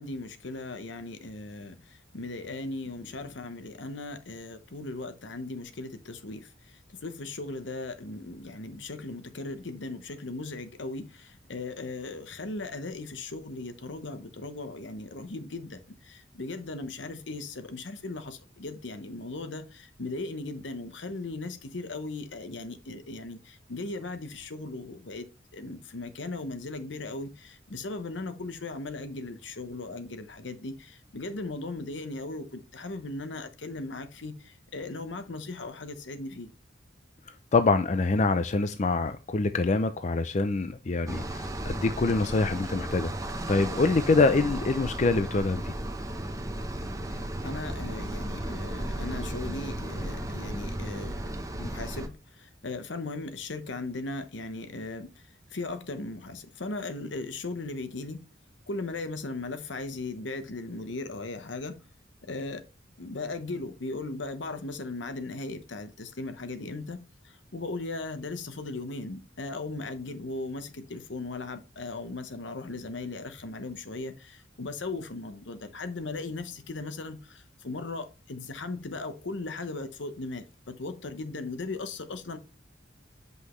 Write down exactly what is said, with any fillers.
عندي مشكلة يعني آآ مضايقاني ومش عارف أعمل إيه، أنا آآ طول الوقت عندي مشكلة التسويف، التسويف في الشغل ده امم يعني بشكل متكرر جدًا وبشكل مزعج أوي، آآ آآ خلّى أدائي في الشغل يتراجع بتراجع يعني رهيب جدًا، بجد أنا مش عارف إيه السبب، مش عارف إيه اللي حصل، بجد يعني الموضوع ده مضايقني جدًا ومخلّي ناس كتير أوي آآ يعني آآ يعني جاية بعدي في الشغل وبقت م في مكانة ومنزلة كبيرة أوي، بسبب إن أنا كل شوية عمّال أأجّل الشغل وأأجّل الحاجات دي، بجد الموضوع مضايقني أوي وكنت حابب إن أنا أتكلّم معاك فيه، آآ لو معاك نصيحة أو حاجة تساعدني فيه. طبعًا أنا هنا علشان أسمع كل كلامك، وعلشان يعني أدّيك كل النصايح اللي أنت محتاجها. طيب قُل لي كده إيه ال إيه المشكلة اللي بتواجهك دي؟ أنا آآ يعني آآ أنا شغلي آآ يعني آآ محاسب، آآ فالمهم الشركة عندنا يعني آآ فيها أكتر من محاسب، فأنا ال الشغل اللي بييجي لي كل ما ألاقي مثلًا ملف عايز يتبعت للمدير أو أي حاجة، آآ بأجّله، بيقول ب باعرف مثلًا الميعاد النهائي بتاع تسليم الحاجة دي إمتى، وباقول ياه! ده لسه فاضل يومين، آآ أقوم مأجّل وماسك التليفون والعب، آه، أو مثلًا أروح لزمايلي أرخّم عليهم شوية، وباسوّف الموضوع ده لحد ما ألاقي نفسي كده مثلًا في مرّة اتزحمت بقى وكل حاجة بقت فوق دماغي، باتوتر جدًا وده بيأثّر أصلًا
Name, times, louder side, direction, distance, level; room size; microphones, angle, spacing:
voice 1, 0.0-25.3 25.5-36.5 47.1-51.2 51.6-55.1 55.5-58.2 58.7-61.8 62.2-62.6 63.0-82.4, left 2 dB, 75° left, 0.9 m, -38 dB
voice 2, 37.5-43.1 43.5-45.7, left 3 dB, 40° left, 0.4 m, -25 dB
sound 1, 41.1-52.1, right 1 dB, 20° right, 0.8 m, -35 dB
8.1 x 5.4 x 3.1 m
head